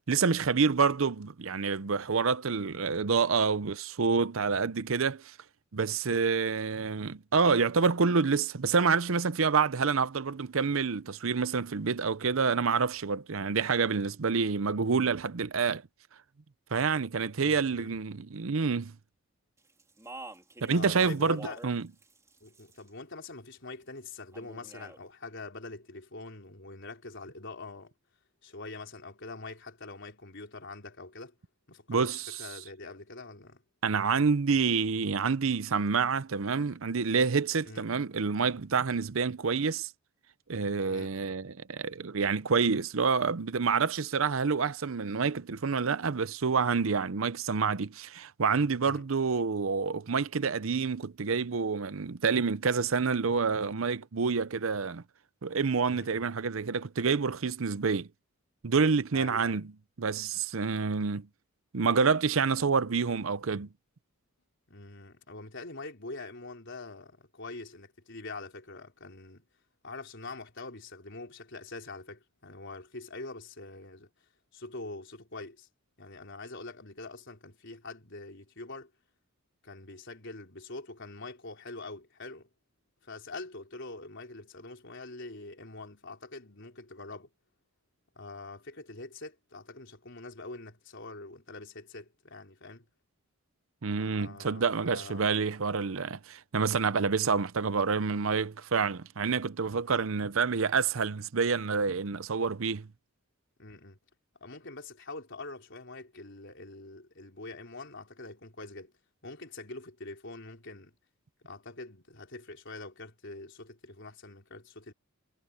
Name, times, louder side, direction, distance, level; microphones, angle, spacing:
voice 1, 0.1-5.3 5.7-15.8 16.7-18.9 20.6-21.9 31.9-32.3 33.8-39.9 40.5-55.0 55.4-58.1 58.6-59.7 60.0-61.3 61.7-63.7 93.8-102.9, right 5 dB, 65° right, 0.7 m, -28 dB
voice 2, 17.4-17.9 20.7-21.6 22.4-27.9 28.4-31.3 31.7-33.6 37.6-37.8 40.9-41.2 48.8-49.0 55.9-56.3 59.1-59.6 64.7-69.5 69.8-74.1 74.5-75.7 76.0-78.9 79.6-82.5 83.0-87.3 88.2-92.9 94.0-95.3 99.9-100.1 103.6-104.0 104.4-108.9 109.2-110.9 111.4-114.9, left 3 dB, 55° left, 4.4 m, -44 dB
Speech, 19.8-21.7 22.0-22.9 24.3-25.0, right 2 dB, 15° right, 3.0 m, -47 dB
head